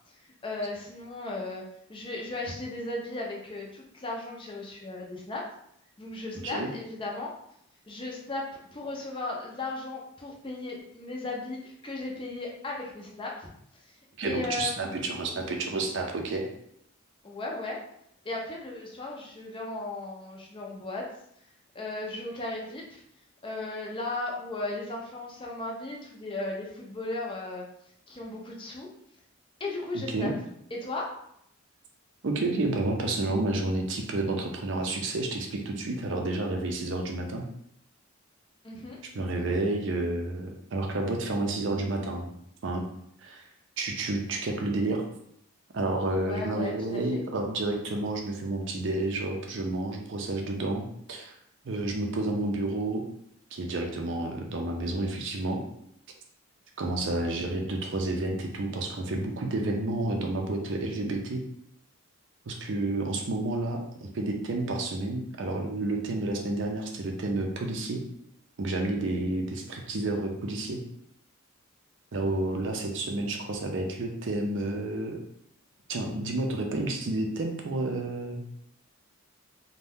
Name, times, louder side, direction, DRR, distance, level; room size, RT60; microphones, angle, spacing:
voice 1, 0.4-1.6 1.9-5.5 6.0-7.3 7.9-13.5 14.2-15.2 17.2-17.8 18.2-21.1 21.7-23.0 23.4-27.6 28.1-28.9 29.6-30.3 30.7-31.1 38.6-39.0 46.2-47.2, left 2 dB, 25° left, -1 dB, 0.5 m, -36 dB
voice 2, 14.2-16.5 29.9-30.3 32.2-37.5 39.1-42.3 42.6-42.8 43.2-43.4 43.8-45.0 45.7-51.3 51.6-53.1 53.5-55.6 56.8-61.4 62.5-68.0 68.6-70.8 72.1-75.2 75.9-78.4, right 2 dB, 55° right, 2 dB, 0.5 m, -30 dB
2.7 x 2.2 x 3.4 m, 0.73 s
head